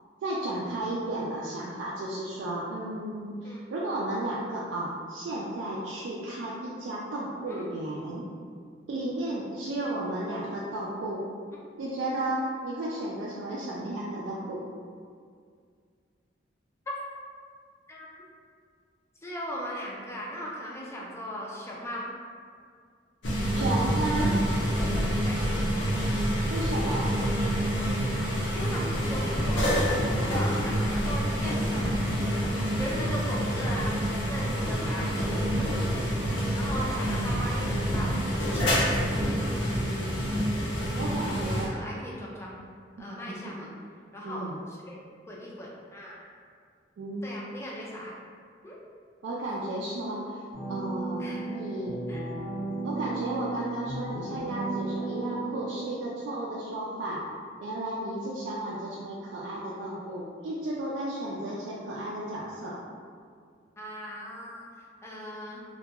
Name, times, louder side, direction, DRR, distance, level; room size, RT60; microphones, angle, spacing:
voice 1, 0.2-8.3 8.9-11.2 11.8-14.6 23.5-24.4 26.5-27.2 39.8-40.1 41.0-41.7 43.0-43.4 44.2-44.6 47.0-47.2 49.2-50.4 50.7-52.0 52.8-57.2 57.6-62.8, right 1 dB, 75° right, -6 dB, 0.3 m, -33 dB
voice 2, 17.9-18.2 19.2-22.1 25.2-25.5 28.5-32.0 32.8-34.0 34.3-38.2 41.2-42.6 43.0-43.7 44.1-45.0 45.3-46.3 47.2-48.1 48.6-48.8 51.2-51.5 52.1-52.2 63.8-64.7 65.0-65.6, equal, 15° left, -4 dB, 0.3 m, -38 dB
sound 1, 23.2-41.7, equal, 70° left, 0.6 m, -27 dB
sound 2, 50.5-56.3, right 3 dB, 45° right, 0.7 m, -35 dB
2.2 x 2.2 x 2.8 m, 2.1 s
head